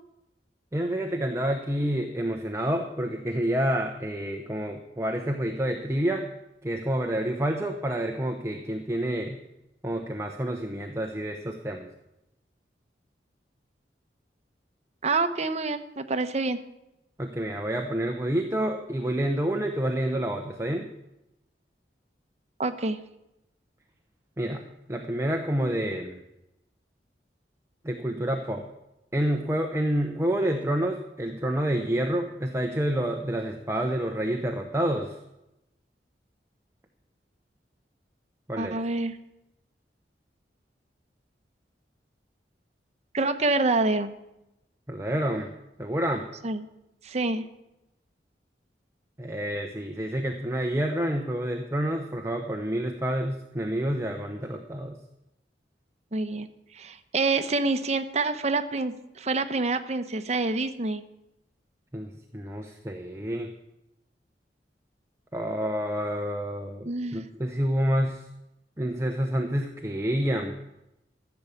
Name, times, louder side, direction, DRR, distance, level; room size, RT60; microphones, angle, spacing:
voice 1, 0.7-6.3 6.6-9.4 9.8-11.9 17.2-20.9 24.4-26.2 27.8-28.6 29.1-35.2 38.5-38.8 44.9-45.5 45.8-46.3 49.2-55.0 61.9-63.5 65.3-68.2 68.8-70.6, right 1 dB, 15° right, 3 dB, 0.8 m, -28 dB
voice 2, 15.0-16.6 22.6-23.0 38.5-39.2 43.1-44.2 46.4-46.7 47.0-47.4 56.1-56.5 56.7-61.0 66.8-67.2, right 3 dB, 40° right, 9 dB, 0.9 m, -27 dB
14.5 x 7.0 x 8.4 m, 0.89 s
head